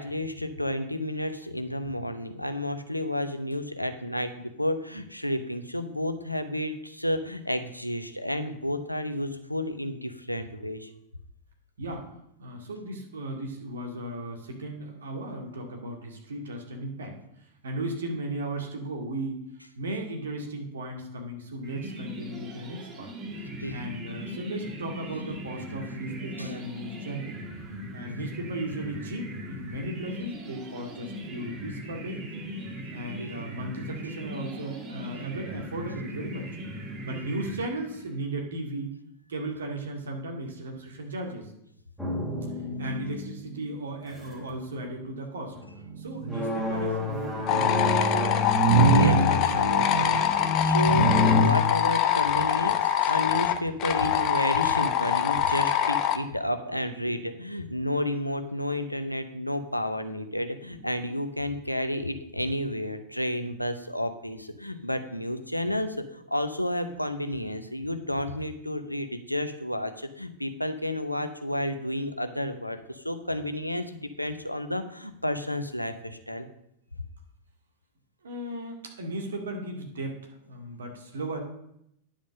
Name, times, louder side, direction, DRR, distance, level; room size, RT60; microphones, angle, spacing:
voice 1, 0.0-10.9 23.6-23.8 24.3-24.4 25.1-25.2 26.4-26.5 33.2-33.3 34.0-34.1 48.9-76.5, left 1 dB, 90° left, 9 dB, 0.8 m, -31 dB
voice 2, 12.4-17.2 17.6-19.4 19.8-27.4 27.6-32.2 32.9-38.9 39.3-41.5 42.8-45.6 46.0-48.2 52.5-52.6 56.7-57.2 60.7-60.8 78.2-81.4, right 1 dB, 65° right, 2 dB, 2.0 m, -36 dB
sound 1, 21.6-38.2, equal, 30° right, 1.9 m, -39 dB
sound 2, 42.0-43.8 44.3-44.8 45.6-51.5, right 1 dB, 5° right, 2.6 m, -25 dB
sound 3, 47.5-56.2, left 9 dB, 35° left, 0.7 m, -24 dB
10.0 x 5.1 x 6.4 m, 0.77 s
figure-of-eight pair, 90°, 0 cm